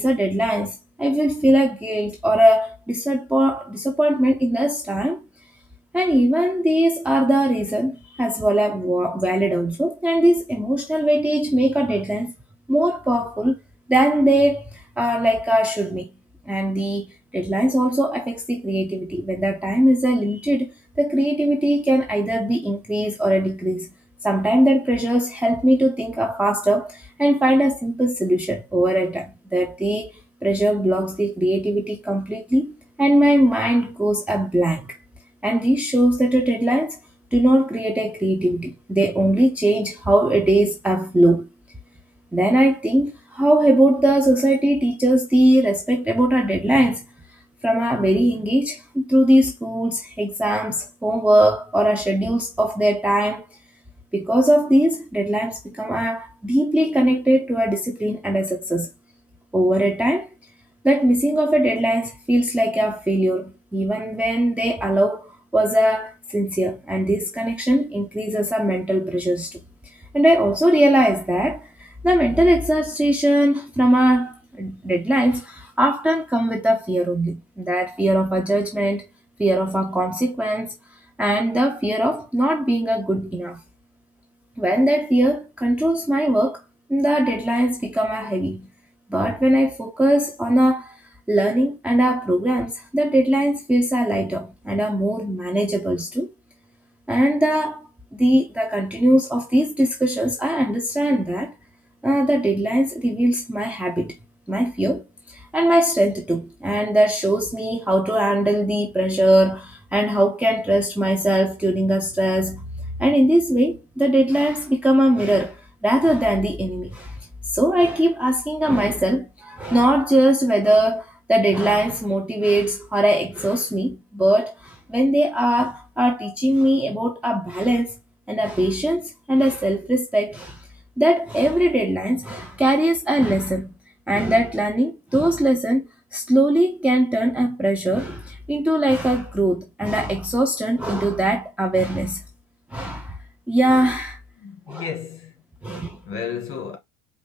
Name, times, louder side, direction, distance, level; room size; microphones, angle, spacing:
voice 1, 0.0-5.2 5.9-12.3 12.7-13.6 13.9-16.1 16.5-23.9 24.2-30.1 30.4-35.0 35.4-37.0 37.3-41.5 42.3-47.0 47.6-53.4 54.1-58.9 59.5-60.3 60.8-69.6 70.1-79.1 79.4-80.7 81.2-83.6 84.6-86.6 86.9-88.7 89.1-91.0 91.3-96.3 97.1-101.5 102.0-104.1 104.5-112.6 113.0-117.2 117.5-127.9 128.3-130.7 131.0-133.7 134.1-135.8 136.1-142.2 142.7-143.2 143.5-144.2 144.7-144.9 145.6-146.0, right 1 dB, 5° right, 0.5 m, -20 dB
voice 2, 144.4-145.3 146.0-146.8, left 7 dB, 30° left, 2.0 m, -32 dB
4.9 x 2.5 x 3.4 m
figure-of-eight pair, 70°, 40 cm